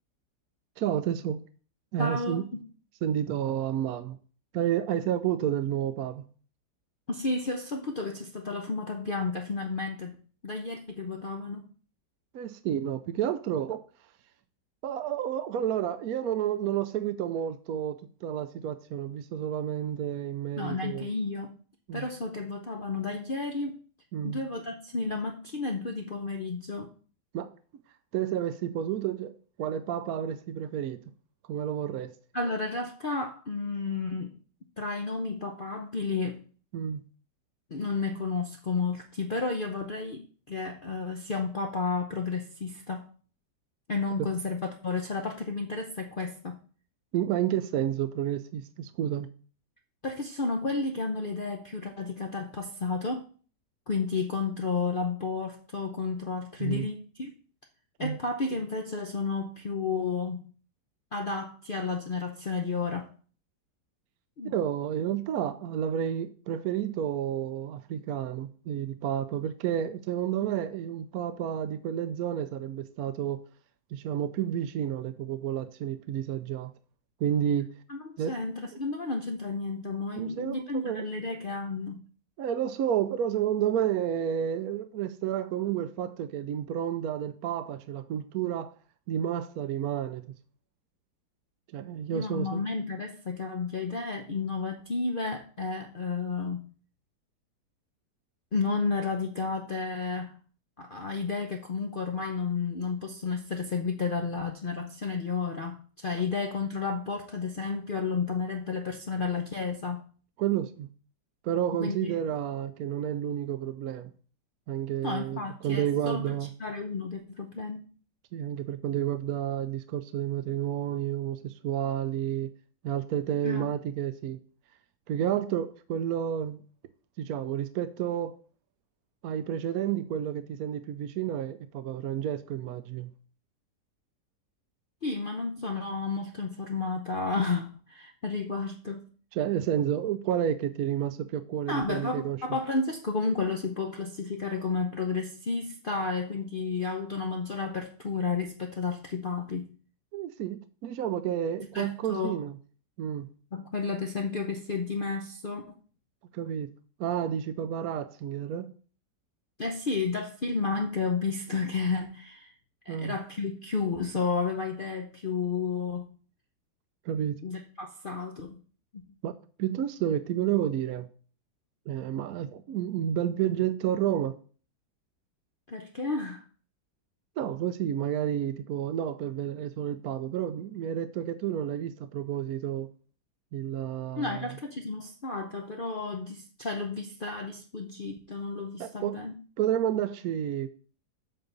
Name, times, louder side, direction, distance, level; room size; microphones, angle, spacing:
voice 1, 0.8-1.4 1.9-2.4 3.0-4.2 4.5-6.3 12.3-13.8 14.8-21.1 21.9-22.1 24.1-24.4 27.3-27.5 28.1-29.3 29.6-31.0 31.5-32.1 36.7-37.0 44.2-44.3 47.1-49.3 56.6-56.9 58.0-58.2 64.4-73.4 73.9-76.7 77.2-77.7 78.2-78.3 80.2-81.1 82.4-88.7 89.1-90.3 91.7-92.6 110.4-110.9 111.4-114.1 114.7-116.5 118.3-122.5 122.8-124.4 125.1-126.6 127.2-128.3 129.2-133.1 139.3-142.4 150.1-152.6 153.0-153.3 156.3-156.7 157.0-158.7 162.9-163.2 167.0-167.4 169.2-171.1 171.9-174.4 177.4-182.9 183.5-184.5 188.8-189.1 189.6-190.7, right 10 dB, 70° right, 1.0 m, -30 dB
voice 2, 2.0-2.6 7.1-11.6 20.6-21.6 21.9-23.8 24.2-26.9 32.3-34.3 34.8-36.4 37.7-43.0 43.9-46.5 50.0-53.3 53.9-57.3 58.0-60.5 61.1-63.1 64.4-64.5 77.9-82.0 92.1-96.7 98.5-100.3 100.8-110.1 111.7-112.1 115.0-116.3 116.6-117.9 123.4-123.7 135.0-139.1 141.7-149.7 151.7-152.4 153.5-155.8 159.6-162.5 162.8-166.1 167.4-168.6 168.9-169.0 175.7-176.4 184.2-189.3, left 4 dB, 45° left, 0.7 m, -32 dB
7.8 x 3.9 x 6.8 m
omnidirectional pair, 1.8 m